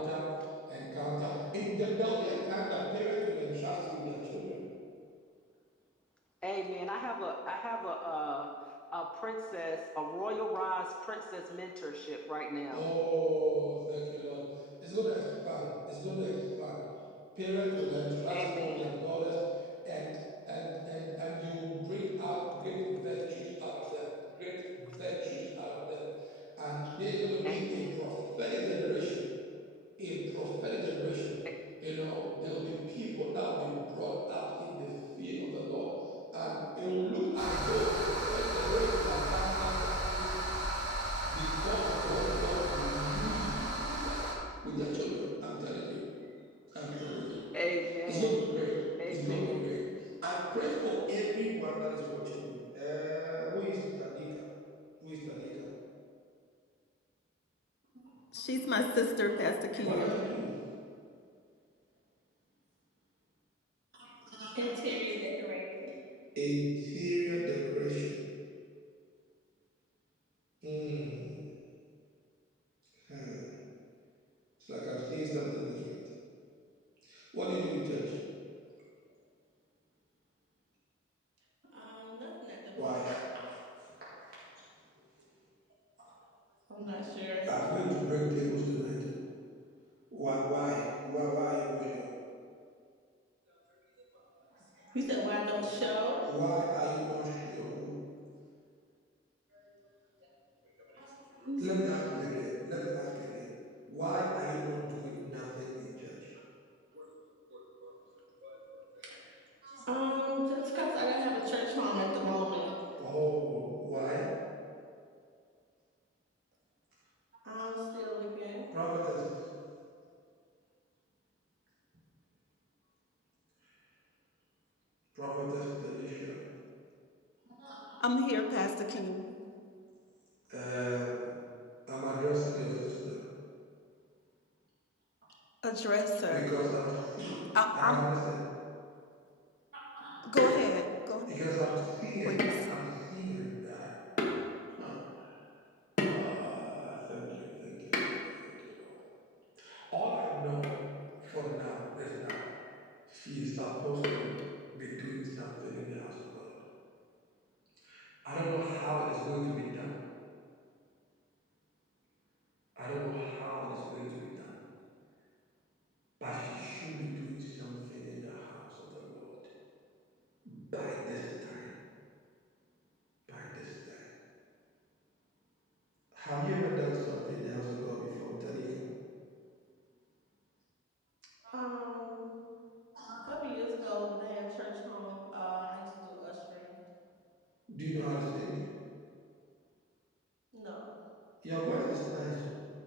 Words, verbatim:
encounter. In the, there'll be a time that parents will entrust you with their children. Amen. I have a, I have a, a, a princess, a Royal Rise Princess mentorship right now. Oh, thank you, Lord. It's going to expand. It's going to expand. Parents will entrust you with their daughters, and and and and you will bring out great virtues out of them. Great virtues out of them, and they're going to be a prophetic generation. A prophetic generation, you know, there will be people that will be brought up in the fear of the Lord, and it will look as though the prophetic generation has come out because of what God will use with their children. I'm telling you, I'm telling you. Amen. It's going to be great. It's going to be great. I pray for everyone that is watching me. Uh, who is Tanika? Who is Tanika? She's my sister, Pastor Kia. Interior decoration. Interior decoration. Hmm. Hmm. It's like I'm seeing something different. What do you do in church? Um, nothing at the moment. Why? I'm not sure. I'm going to break tables tonight. Why? Why? Why? Why are you waiting? You said why don't show? Why are you not sure? Let me ask you again. Let me ask you again. Why are you not doing nothing in church? Um, just because I don't have a church home at the moment. Oh, why? I'm still looking. Prophetess. Prophetess Denisha. I'm here, Pastor King. Uh, I'm addressing your sister. Address her. Because I'm, I'm, I'm go ahead. Go ahead. Because I'm seeing, I'm seeing that. Huh. Uh, thank you, thank you, thank you. All I know for now is that she is supposed to be doing something in the house of God. I don't know how it is going to be done. I don't know how it is going to be done. But she should be doing something in the house of the Lord by this time. By this time. Have you ever done something in the house of God before, Tanika? Um, a couple years ago, when I had church home, uh, I used to do ushering. Do you know how to sing? No. Your voice is nice.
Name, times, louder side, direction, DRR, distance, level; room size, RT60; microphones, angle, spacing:
voice 1, 0.0-4.6 12.7-16.8 17.4-24.1 24.3-29.3 30.0-31.4 31.8-40.6 41.3-44.3 44.6-46.0 46.7-47.5 48.1-54.5 55.0-55.7 59.2-59.4 59.8-60.6 64.0-64.1 64.4-64.7 66.4-68.2 70.6-71.5 73.1-73.5 74.6-76.0 77.0-78.2 82.7-83.6 84.0-84.1 86.0-86.1 86.8-87.0 87.5-89.2 90.1-92.1 94.8-95.0 96.3-98.0 101.0-101.1 101.4-103.5 103.9-106.3 109.6-109.8 113.0-114.3 117.5-117.6 118.7-119.5 125.1-126.4 127.6-128.0 128.4-128.6 130.5-131.3 131.9-133.2 136.2-137.5 137.7-138.5 139.9-140.3 141.3-143.9 144.7-145.4 146.1-148.1 148.4-149.0 149.6-150.8 151.2-152.4 153.1-154.5 154.7-156.5 157.8-160.0 162.8-164.6 166.2-169.3 170.4-171.7 173.3-174.1 176.1-178.9 181.4-181.5 182.9-183.2 187.7-188.7 191.4-192.6, right 1 dB, 55° right, -8 dB, 2.0 m, -36 dB
voice 2, 6.4-8.5 8.9-12.8 18.3-18.9 27.4-28.0 37.5-38.0 47.5-48.3 49.0-49.6, equal, 5° left, 1 dB, 0.5 m, -37 dB
sound 1, 37.4-44.3, right 1 dB, 40° right, 2.3 m, -34 dB
voice 3, 58.3-60.1 128.0-129.3 135.6-136.4 137.5-138.0 140.2-141.4 142.2-142.5, left 3 dB, 60° left, 6 dB, 0.7 m, -30 dB
voice 4, 64.5-66.0 81.7-83.2 86.7-87.5 93.5-93.8 94.1-94.2 94.8-96.3 99.5-99.8 100.8-101.0 101.3-101.9 105.0-105.1 106.9-107.1 107.5-108.0 108.4-109.4 109.7-112.7 117.4-118.7 151.0-151.1 181.5-182.3 183.2-186.8 190.5-190.9, equal, 85° right, -4 dB, 2.5 m, -37 dB
sound 2, 140.4-141.0 142.4-142.8 143.1-143.2 144.2-144.4 146.0-146.5 147.9-148.4 150.1-150.2 150.6-150.8 151.1-151.2 152.3-152.6 154.0-154.5, left 1 dB, 45° left, 1.2 m, -33 dB
14.0 x 6.2 x 3.8 m, 2.2 s
head